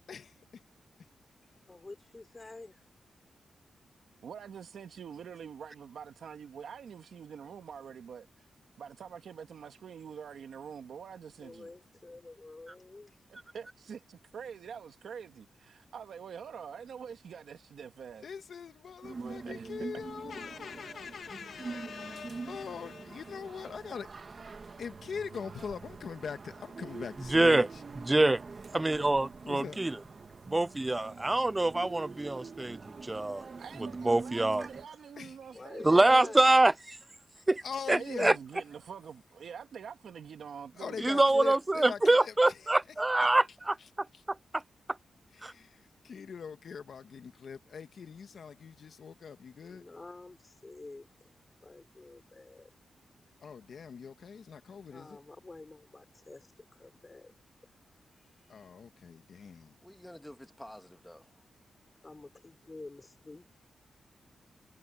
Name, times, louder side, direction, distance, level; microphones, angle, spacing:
voice 1, 0.1-0.6 18.2-24.2 24.4-27.8 29.4-29.8 35.2-35.4 37.3-38.4 40.7-42.9 43.8-44.2 45.3-49.8 53.4-55.2 58.5-59.8, left 6 dB, 60° left, 1.6 m, -42 dB
voice 2, 1.6-2.8 11.4-13.2 35.4-36.4 49.7-51.3 51.6-52.7 54.9-57.3 58.3-58.7 62.0-63.5, left 2 dB, 20° left, 4.0 m, -48 dB
voice 3, 4.2-8.3 8.8-11.7 13.3-18.2 19.1-20.0 33.6-36.3 37.9-41.0, right 7 dB, 75° right, 1.7 m, -45 dB
sound 1, 19.0-34.9, right 4 dB, 35° right, 1.2 m, -45 dB
voice 4, 27.3-27.7 28.1-28.4 28.7-29.9 30.5-33.4 33.8-34.7 35.8-37.0 37.5-37.6 37.9-38.3 41.0-43.8 44.5-44.6 45.4-45.5, right 2 dB, 15° right, 0.3 m, -25 dB
voice 5, 59.8-61.4, left 1 dB, 5° left, 1.6 m, -49 dB
wide cardioid pair, 160°, 0 cm